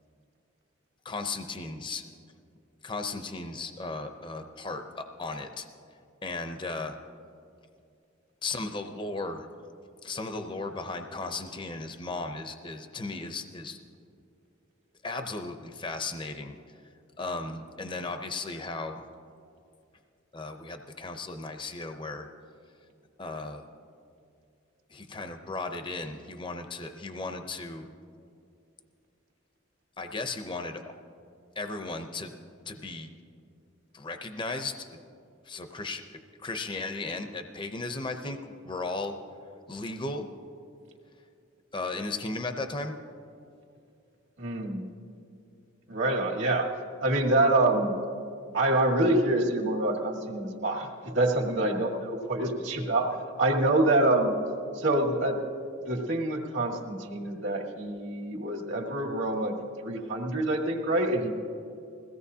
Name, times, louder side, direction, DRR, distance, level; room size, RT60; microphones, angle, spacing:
voice 1, 1.0-2.0 2.8-5.7 6.2-7.0 8.4-9.5 10.0-13.8 15.0-16.6 17.2-19.0 20.3-22.3 23.2-23.6 24.9-27.9 30.0-30.9 31.6-32.3 32.7-33.1 33.9-35.0 35.4-39.1 39.7-40.3 41.7-43.0, left 3 dB, 25° left, 6 dB, 0.6 m, -36 dB
voice 2, 44.4-44.8 45.9-46.7 47.0-47.9 48.5-53.1 53.4-54.4 54.7-55.4 55.9-59.5 59.8-61.3, right 2 dB, 65° right, -1 dB, 1.8 m, -26 dB
21.0 x 16.5 x 2.8 m, 2.4 s
head